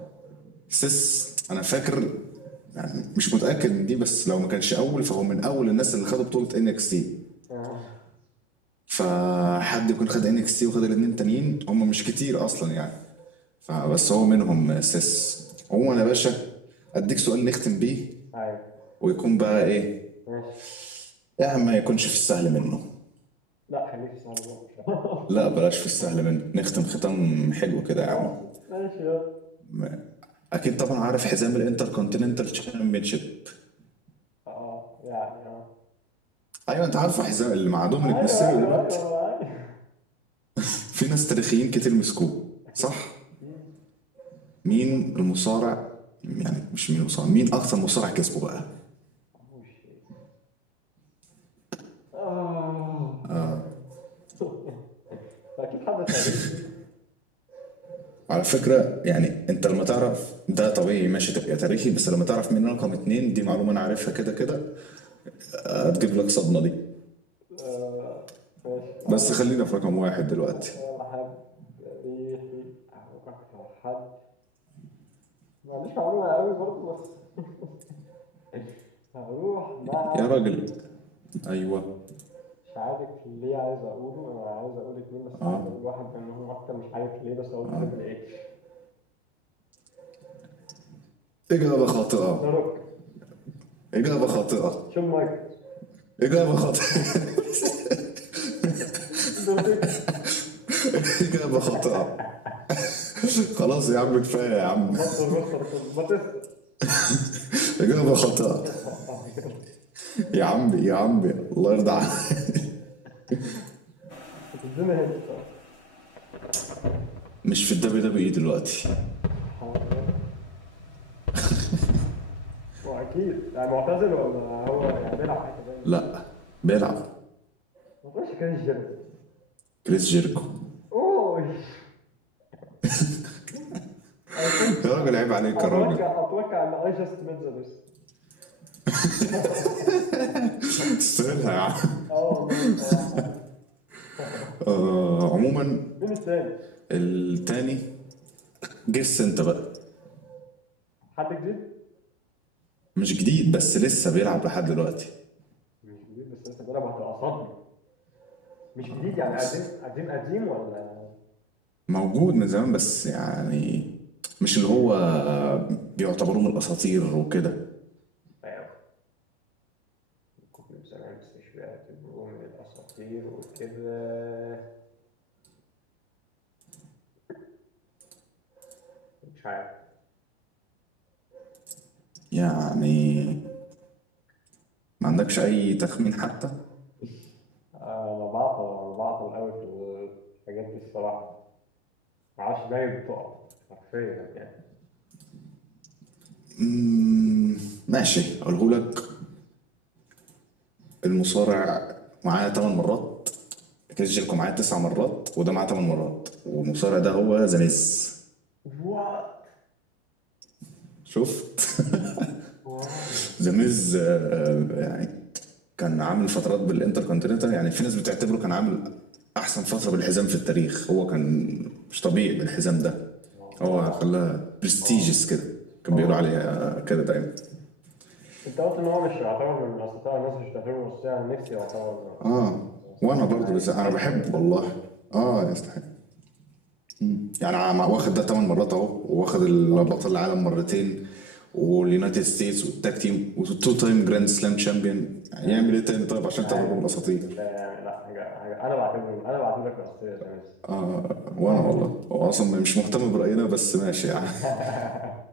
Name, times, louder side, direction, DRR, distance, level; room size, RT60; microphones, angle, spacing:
voice 1, 0.7-7.1 8.9-12.9 13.7-16.4 16.9-18.0 19.0-19.9 20.6-21.1 21.4-22.8 25.3-28.3 29.7-30.0 30.5-33.5 36.7-38.8 40.6-42.3 42.7-43.1 44.6-45.8 46.2-48.7 53.3-53.8 55.1-55.6 56.1-56.5 57.5-65.1 65.4-66.7 69.0-70.8 80.2-80.6 81.4-81.8 82.7-82.8 85.4-85.7 87.7-87.9 88.3-88.5 91.5-92.4 93.9-94.8 95.7-95.8 96.2-97.7 98.2-99.5 99.9-100.0 100.2-102.0 102.7-105.2 106.8-108.9 110.0-112.7 113.3-113.7 116.5-116.7 117.4-118.9 121.3-122.1 125.8-126.2 126.6-127.0 129.8-130.7 132.8-133.4 133.7-133.9 134.3-136.0 138.9-142.0 142.5-143.2 143.9-145.8 146.9-147.9 148.9-149.6 150.3-150.4 153.0-155.1 159.0-159.1 159.4-159.5 161.9-163.8 164.4-167.5 181.3-181.4 182.3-183.7 185.0-186.6 196.6-199.0 201.0-201.8 202.2-203.1 204.0-206.1 206.4-208.1 211.1-212.3 212.8-215.1 215.8-218.8 219.4-223.0 223.6-225.4 225.8-227.3 228.3-228.5 232.2-232.6 233.0-234.7 235.1-235.8 237.0-247.3 250.6-254.4, right 4 dB, 5° right, -1 dB, 0.8 m, -24 dB
voice 2, 7.5-8.0 13.8-14.0 18.3-18.6 20.3-20.6 23.7-24.6 24.9-25.2 26.0-26.1 28.0-28.3 28.7-29.3 34.5-35.6 38.0-39.7 42.8-42.9 43.4-43.7 49.5-50.0 52.1-53.8 54.4-54.8 55.1-55.2 55.6-56.6 67.5-68.2 68.6-69.3 70.5-71.3 71.8-72.6 72.9-73.2 73.5-74.0 75.6-77.0 77.4-77.7 78.5-78.8 79.1-80.2 82.7-88.4 92.4-92.6 94.9-95.3 96.9-97.1 99.1-99.8 101.7-102.0 102.4-102.5 103.9-104.2 104.9-106.2 108.8-109.5 113.5-113.6 114.6-115.4 119.5-120.1 122.8-125.9 128.0-128.8 130.9-131.8 133.5-133.7 134.3-135.1 135.5-137.7 139.3-139.6 142.1-143.3 144.2-144.5 146.0-146.5 151.2-151.6 155.8-157.5 158.7-161.1 164.5-164.6 168.4-168.6 170.9-172.5 172.7-174.6 179.4-179.6 187.0-187.2 187.8-190.1 190.5-190.7 190.9-191.2 192.4-193.2 193.9-194.5 208.6-209.3 212.7-213.3 223.4-224.0 224.8-225.0 225.9-226.4 228.4-232.2 232.8-234.4 239.7-240.2 245.4-245.7 246.4-250.5 251.5-251.9 254.2-255.1, left 3 dB, 70° left, 1 dB, 3.2 m, -30 dB
sound 1, 114.1-126.8, left 2 dB, 25° left, 1.5 m, -32 dB
17.5 x 12.5 x 3.4 m, 0.75 s
supercardioid pair, 180°, 33 cm